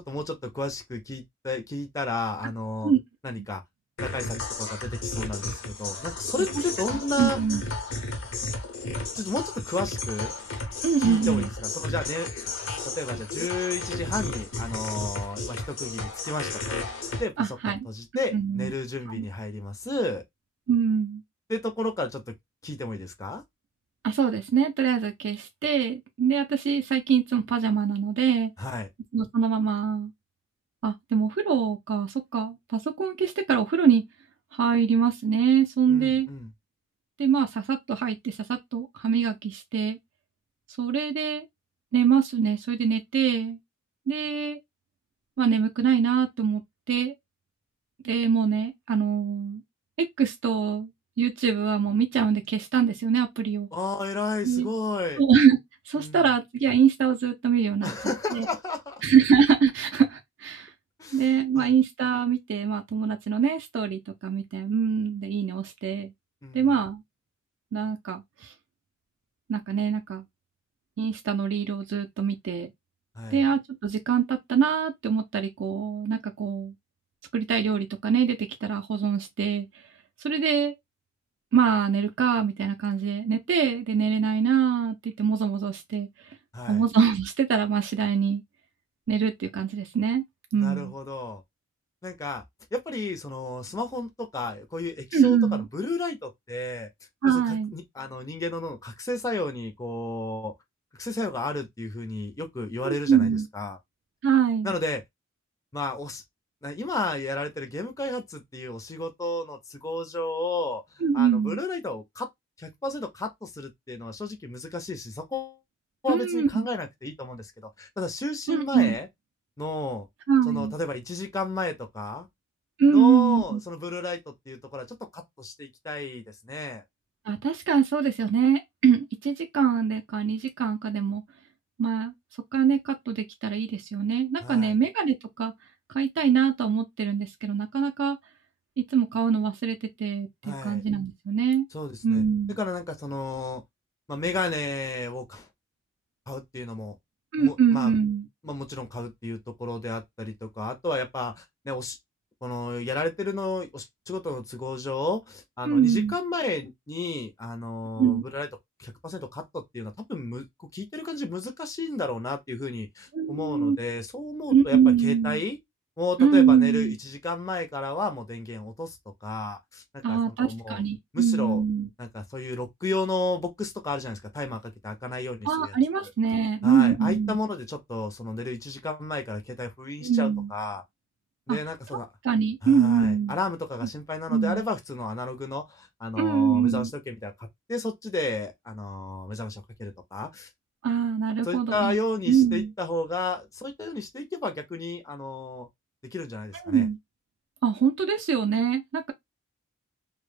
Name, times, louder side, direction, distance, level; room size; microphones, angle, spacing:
voice 1, 0.0-2.9 3.2-3.6 4.0-7.4 9.1-10.3 11.0-12.3 12.8-16.8 17.2-17.6 17.8-20.2 21.5-22.2 22.6-23.4 28.6-28.9 35.9-36.5 53.7-55.2 56.0-56.3 57.8-59.0 61.0-61.7 66.4-66.7 73.2-73.4 86.5-86.8 90.6-91.4 92.0-92.4 92.7-96.9 97.2-100.5 100.9-103.8 104.6-105.0 105.7-106.2 106.6-112.3 112.6-115.6 116.0-119.1 119.6-120.1 120.5-122.3 122.9-126.8 134.4-134.7 140.4-140.8 141.7-142.2 142.6-143.6 144.1-145.5 146.3-146.9 147.4-147.9 148.4-152.0 152.4-158.5 158.8-160.4 160.7-165.6 166.0-169.8 170.1-170.8 171.1-171.6 172.0-175.7 176.6-180.8 181.5-182.1 182.6-190.5 191.4-195.7 196.0-196.9, left 2 dB, 15° left, 0.4 m, -32 dB
sound 1, 4.0-17.2, left 3 dB, 70° left, 0.7 m, -33 dB
voice 2, 7.2-7.6 10.8-11.5 17.4-17.9 18.3-18.7 19.1-19.3 20.7-21.2 24.0-28.5 29.1-30.1 30.8-34.0 34.5-36.3 37.2-40.0 40.8-41.4 41.9-43.6 44.1-44.6 45.4-46.6 46.9-47.1 48.0-49.6 50.0-50.9 51.2-53.7 54.4-54.7 55.2-55.6 55.9-57.9 58.3-58.5 59.0-60.7 61.1-66.1 66.5-67.0 67.7-68.5 69.5-70.3 71.0-72.7 73.3-76.7 77.3-79.7 80.2-80.7 81.5-86.1 86.7-88.4 89.1-90.2 90.5-90.9 95.1-95.7 97.2-97.7 102.8-103.5 104.2-104.7 111.0-111.6 116.1-116.7 118.5-119.0 120.3-120.7 122.8-123.6 127.3-131.2 131.8-132.1 132.5-135.5 135.9-138.2 138.9-141.6 142.0-142.6 147.3-148.3 155.6-156.1 158.0-158.2 163.1-163.8 164.5-165.4 166.2-167.0 170.0-171.9 175.4-177.4 180.0-180.5 181.5-181.6 182.2-183.4 184.3-184.6 186.2-186.9 190.8-192.0 192.3-192.7 196.5-197.0 197.6-199.1, right 7 dB, 65° right, 0.3 m, -24 dB
2.1 x 2.0 x 3.1 m
head